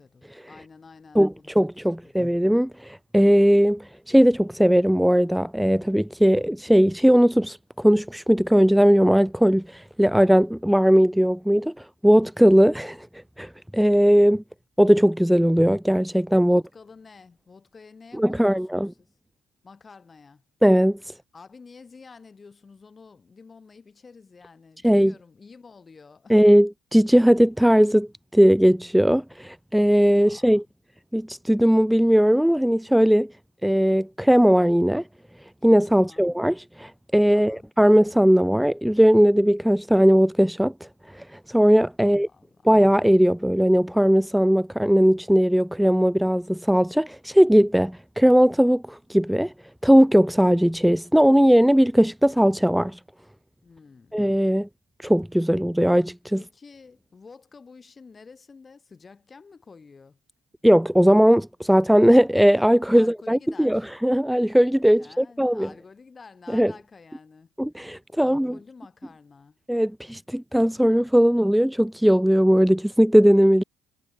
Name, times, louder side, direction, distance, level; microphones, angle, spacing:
voice 1, 0.0-2.2 16.4-19.1 19.6-20.4 21.3-26.4 30.2-30.6 35.9-36.3 37.3-37.7 42.0-42.7 53.6-54.2 56.3-60.2 62.9-63.9 65.0-67.5 68.2-69.6, left 4 dB, 30° left, 6.4 m, -49 dB
voice 2, 1.6-13.1 13.4-14.4 14.8-16.6 18.2-18.9 20.6-21.1 24.8-25.1 26.3-30.6 31.1-33.3 33.6-35.0 35.6-40.7 41.1-42.3 42.6-49.5 49.8-53.0 54.1-54.7 55.0-56.4 60.6-65.7 66.5-66.7 67.6-68.5 69.7-73.6, equal, ahead, 0.4 m, -19 dB
hypercardioid pair, 65°, 0 cm